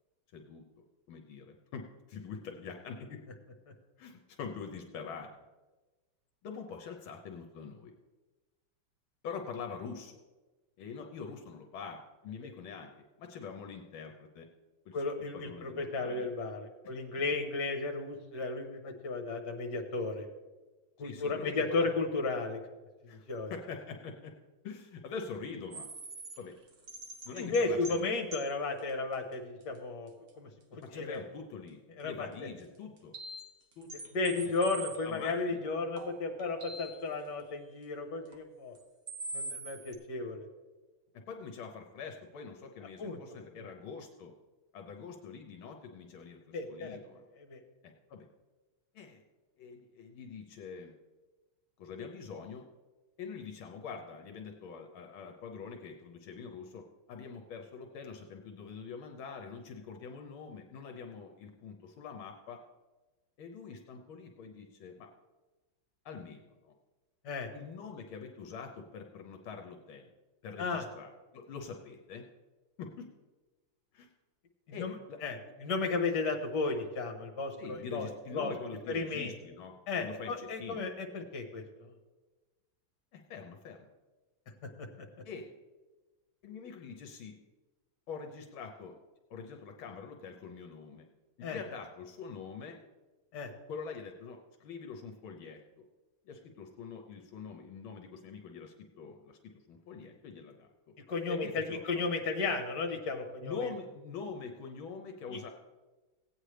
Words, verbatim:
C'è tutto, come dire, 'sti due italiani son due disperati. Dopo un po' si è alzato e è venuto da noi. Però parlava russo e no io russo non lo parlo, il mio amico neanche, ma c'avevamo l'interprete. Quello il il proprietario del bar, con l'ingle inglese, russo, e lui mi faceva da da mediatore, Sì, sì, cultura quello che mediatore parla culturale, come si dice oggi. Adesso rido, ma vabbè, non è che Invece sul parlasse momento eravate eravate diciamo, come si può ma c'aveva dire, tutto lì, le eravate valigie, tutto, tutto. te di giorno, poi Ma magari di giorno potev però passar tutta la notte in giro così un po' non non è piacevole. E poi cominciava a far fresco, poi non so che mese Appunto. fosse, era agosto, ad agosto lì di notte cominciava a venire Beh, frescolino, certo, eh beh. eh. Eh, vabbè. E e e gli dice: "Cosa abbiamo bisogno?" E noi gli diciamo: "Guarda", gli abbiam detto al a al padrone che traduceva in russo: "Abbiamo perso l'hotel, non sappiamo più dove dobbiamo andare, non ci ricordiamo il nome, non abbiamo il punto sulla mappa." E lui sta un po' lì, poi dice: "Ma almeno, no, Eh. il nome che avete usato per prenotare l'hotel, per Ah. registrarlo, lo sapete?" Il E nom la eh, il nome che avete dato voi diciamo, il vostro Sì, il di regis vostro il il nome vostro quello che registri, riferimento. no, quando Eh, e fai il co e check-in. come e perché questo? Eh, ferma, ferma. E il mio amico gli dice: "Sì, ho registrato ho registrato la camera all'hotel col mio nome." Gli ha Eh. dato il suo nome, Eh. quello là gli ha detto: "No, scrivilo su un foglietto." Gli ha scritto il suo no il suo nome, il nome di questo mio amico gliel'ha scritto l'ha scritto su un foglietto e gliel'ha dato. Il E cognome noi itali il facevamo cognome italiano, no, diciamo cognome Nome nome e cognome che ha I usa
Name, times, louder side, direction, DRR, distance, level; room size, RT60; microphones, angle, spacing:
voice 1, 0.3-0.7 1.1-3.2 4.0-5.3 6.4-7.9 9.2-10.2 10.8-12.9 13.2-14.5 14.8-15.0 15.3-16.3 16.8-16.9 21.0-21.9 23.1-24.3 24.6-25.9 26.4-26.6 27.2-28.0 30.8-33.1 33.8-33.9 35.0-35.6 41.1-44.3 44.7-47.2 47.8-48.3 48.9-49.2 49.6-50.9 51.8-52.7 53.2-62.6 63.4-65.1 66.0-66.7 67.5-70.1 70.4-72.2 72.8-73.1 73.9-74.1 74.7-75.2 77.6-79.7 80.0-81.0 83.1-83.9 85.2-85.5 86.4-87.3 88.1-88.9 89.3-91.0 91.4-92.8 93.7-95.8 96.2-100.7 101.3-102.1 103.4-105.5, left 5 dB, 80° left, 3 dB, 1.6 m, -44 dB
voice 2, 14.9-20.3 21.0-22.6 23.3-23.5 27.3-30.1 30.4-31.2 32.0-32.3 34.1-38.7 39.3-40.5 43.0-43.2 43.6-43.7 46.5-47.0 47.4-47.6 67.2-67.5 70.6-70.8 74.7-75.0 75.2-78.5 78.9-79.3 79.9-81.9 84.8-85.1 91.4-91.6 93.3-93.5 101.1-103.7 105.3-105.4, left 3 dB, 55° left, 4 dB, 1.8 m, -34 dB
sound 1, 25.7-28.0 28.3-28.5 29.1-29.2 29.6-29.7 30.1-30.2 32.6-32.7 33.0-35.3 36.0-37.1 37.4-37.5 38.3-38.4 38.7-38.8 39.1-39.9, right 3 dB, 50° right, 1.0 m, -43 dB
16.5 x 9.0 x 3.3 m, 1.2 s
omnidirectional pair, 2.3 m